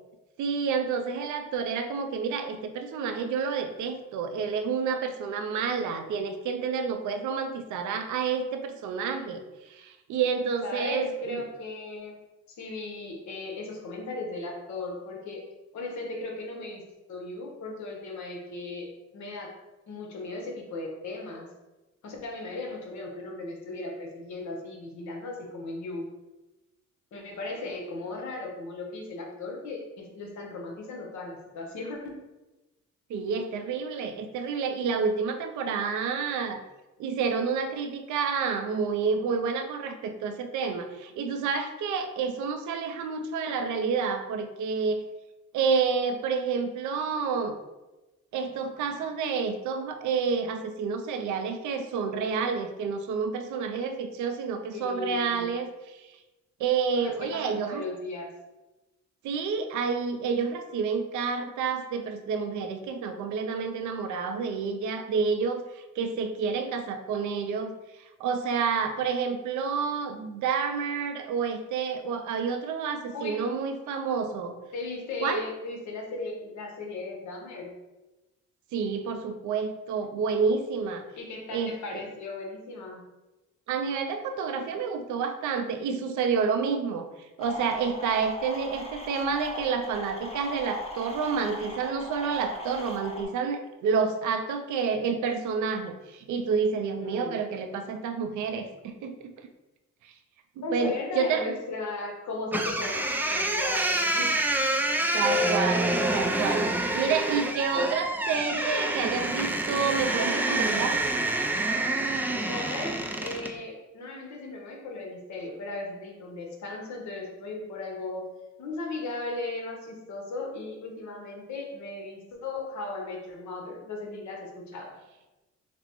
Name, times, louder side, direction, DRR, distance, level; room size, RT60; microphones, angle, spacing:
voice 1, 0.4-11.4 33.1-36.6 37.0-45.0 45.5-47.6 48.3-56.1 56.6-57.8 59.2-67.7 68.2-74.6 75.2-75.4 78.7-81.0 81.5-81.7 83.7-87.1 87.4-99.3 100.0-100.1 100.6-101.5 105.1-111.0, right 5 dB, 75° right, 7 dB, 0.5 m, -29 dB
voice 2, 10.6-12.1 12.5-15.4 15.7-16.8 17.1-18.9 19.1-19.6 19.9-21.5 22.0-26.1 27.1-32.2 54.7-55.5 57.0-58.3 73.1-73.5 74.7-77.7 81.1-83.0 97.0-97.4 100.6-104.4 112.4-118.3 118.6-124.9, left 2 dB, 70° left, 1 dB, 1.0 m, -37 dB
sound 1, 87.4-93.2, left 1 dB, 20° left, 0.8 m, -39 dB
sound 2, 102.5-113.6, right 1 dB, 5° right, 0.3 m, -27 dB
5.9 x 2.1 x 3.0 m, 1.1 s
cardioid pair, 90°, 30 cm